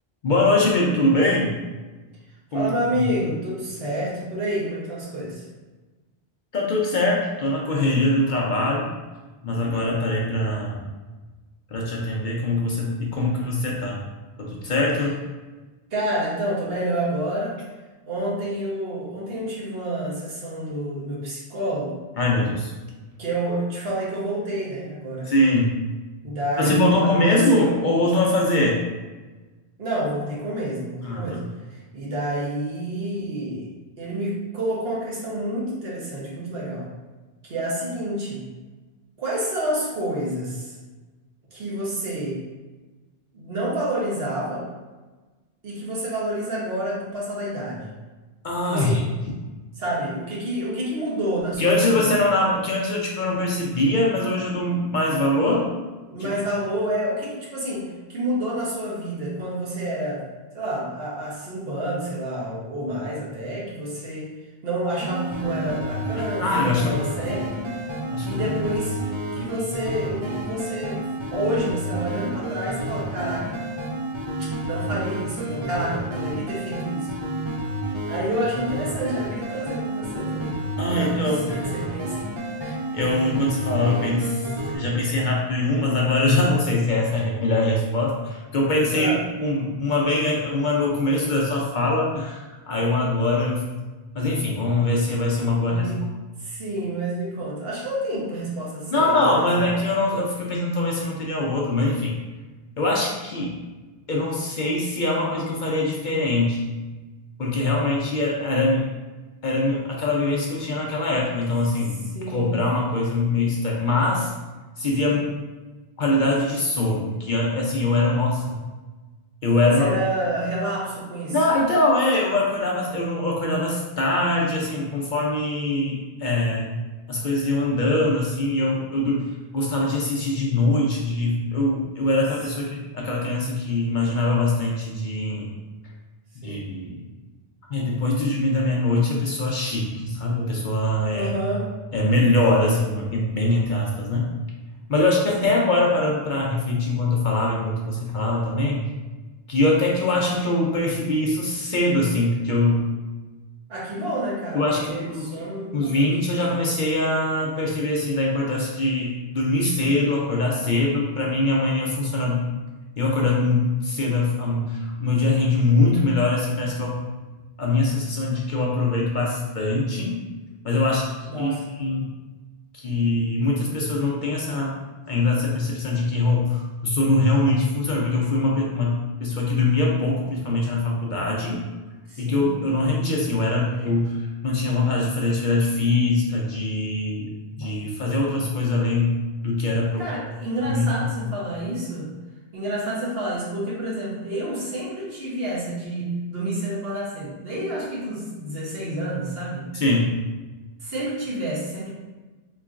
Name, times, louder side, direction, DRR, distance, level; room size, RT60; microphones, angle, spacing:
voice 1, 0.2-1.5 2.5-3.0 6.5-8.9 9.4-10.8 11.7-14.0 14.4-15.2 22.2-22.7 25.3-25.8 26.6-28.8 31.0-31.4 48.4-49.0 51.6-55.7 66.2-66.9 68.1-68.4 80.8-81.7 82.6-84.4 84.7-92.4 92.7-93.7 94.1-95.9 98.9-102.1 102.8-103.6 104.1-106.6 107.4-108.9 109.4-114.3 114.8-115.2 116.0-118.6 119.4-119.9 121.3-126.7 127.1-129.3 129.5-135.5 136.3-137.0 137.7-141.3 141.9-144.3 144.9-148.8 149.5-152.8 154.5-155.3 155.7-162.5 163.0-167.0 167.6-170.2 170.6-171.0 171.4-172.1 172.7-174.7 175.1-181.6 182.2-190.0 190.6-190.9 199.7-200.1, left 2 dB, 55° left, -2 dB, 0.6 m, -22 dB
voice 2, 2.5-5.5 15.9-17.6 18.1-21.9 23.2-25.3 26.2-27.5 29.8-33.7 34.0-36.9 37.4-38.4 39.2-40.8 41.5-42.4 43.3-44.7 45.6-47.9 48.7-49.1 49.8-52.0 56.0-60.2 60.5-64.3 64.6-67.7 68.2-69.0 69.3-73.6 74.6-77.2 78.0-80.6 80.9-82.2 88.9-89.3 95.5-96.0 96.4-99.6 112.1-112.5 115.0-115.2 119.8-121.4 132.5-132.8 136.4-136.6 141.1-141.7 145.4-145.5 153.7-156.1 171.3-171.6 182.1-182.6 190.0-192.1 192.5-199.7 200.8-201.9, right 1 dB, 65° right, -5 dB, 1.2 m, -29 dB
sound 1, 65.0-84.8, right 1 dB, 45° right, 0.4 m, -30 dB
3.8 x 3.1 x 2.4 m, 1.2 s
omnidirectional pair, 1.1 m